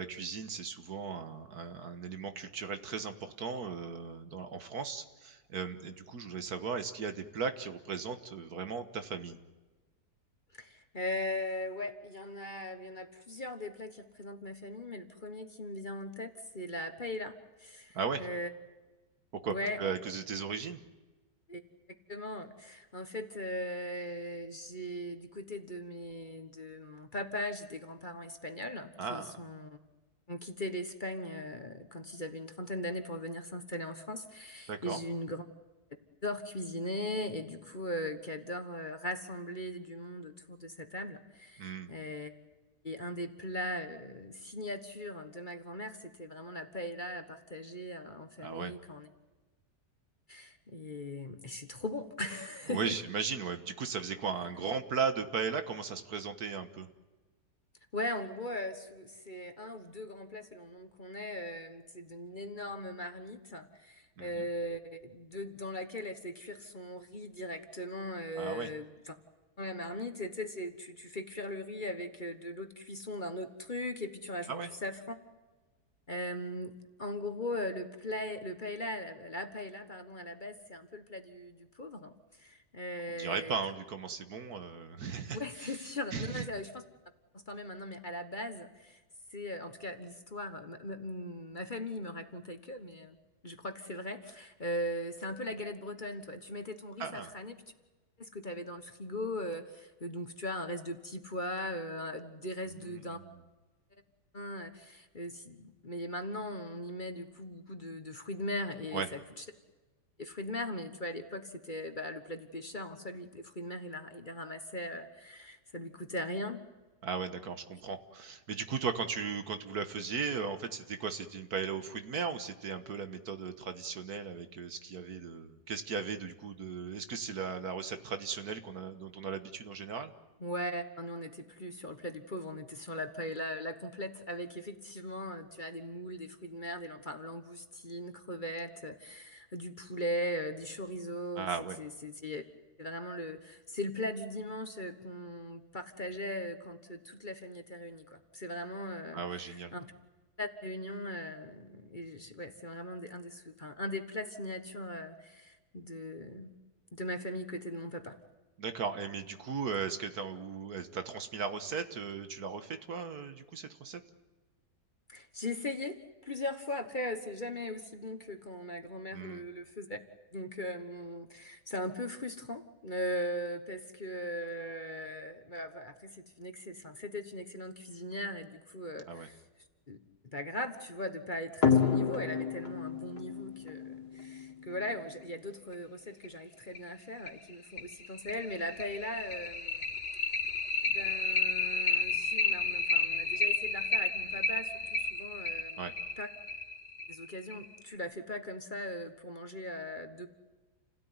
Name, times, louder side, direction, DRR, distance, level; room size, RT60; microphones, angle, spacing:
voice 1, 0.0-9.4 17.9-18.3 19.4-20.8 29.0-29.4 34.7-35.0 41.6-41.9 48.4-48.7 52.7-56.9 64.2-64.4 68.4-68.7 74.5-74.7 83.1-85.8 86.1-86.5 97.0-97.3 102.7-103.3 108.9-109.1 117.0-130.1 141.4-141.8 149.1-149.7 158.6-164.0 169.1-169.4 179.1-179.3 195.8-195.9, right 5 dB, 65° right, 9 dB, 1.8 m, -37 dB
voice 2, 10.6-18.5 19.5-19.9 21.5-21.6 22.1-29.8 30.3-35.4 36.2-42.3 42.8-49.1 50.3-53.0 57.9-69.2 69.6-75.2 76.1-76.7 77.0-82.1 82.4-83.6 85.3-86.7 87.5-89.0 89.3-93.2 93.4-97.6 98.2-103.2 104.3-109.4 110.2-116.6 130.4-141.5 141.8-142.4 142.8-149.9 150.4-156.5 156.9-158.2 165.1-170.0 170.3-179.4 179.9-180.0 180.2-189.9 190.8-196.3 197.1-200.3, left 1 dB, 30° left, 7 dB, 1.3 m, -39 dB
sound 1, 181.6-184.8 186.2-186.3 186.8-186.9 187.3-187.4 187.8-197.8, left 4 dB, 70° left, 2.6 m, -31 dB
29.5 x 17.0 x 9.6 m, 1.2 s
omnidirectional pair, 1.8 m